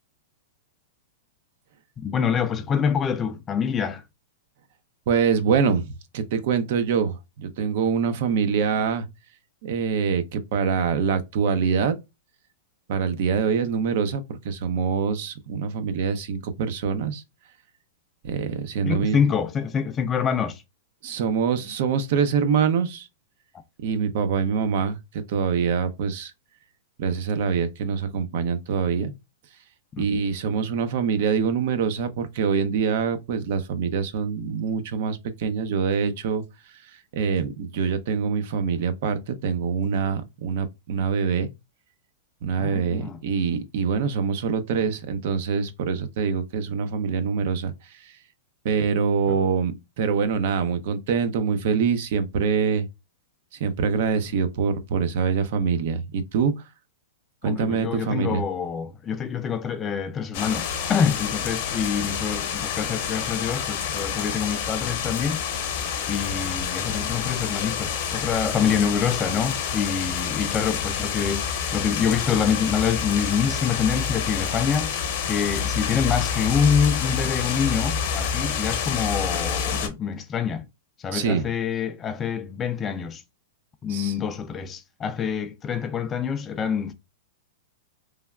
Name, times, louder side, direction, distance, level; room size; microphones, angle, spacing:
voice 1, 2.0-4.1 18.8-20.6 30.0-30.2 42.6-43.2 48.7-48.8 49.3-49.4 57.4-65.5 66.1-74.9 75.3-80.7 81.0-83.2 83.8-86.9, left 7 dB, 20° left, 0.3 m, -26 dB
voice 2, 5.1-9.1 9.6-11.9 12.9-17.2 18.2-19.2 21.0-23.1 23.8-25.0 25.3-26.3 27.0-29.1 30.0-36.4 37.1-41.5 42.4-47.7 48.0-48.1 48.6-52.8 53.6-56.5 57.4-58.4 81.1-81.4 83.9-84.1, right 6 dB, 60° right, 0.5 m, -24 dB
sound 1, 60.3-79.9, left 7 dB, 50° left, 0.7 m, -28 dB
3.2 x 2.2 x 2.3 m
hypercardioid pair, 140°, 0 cm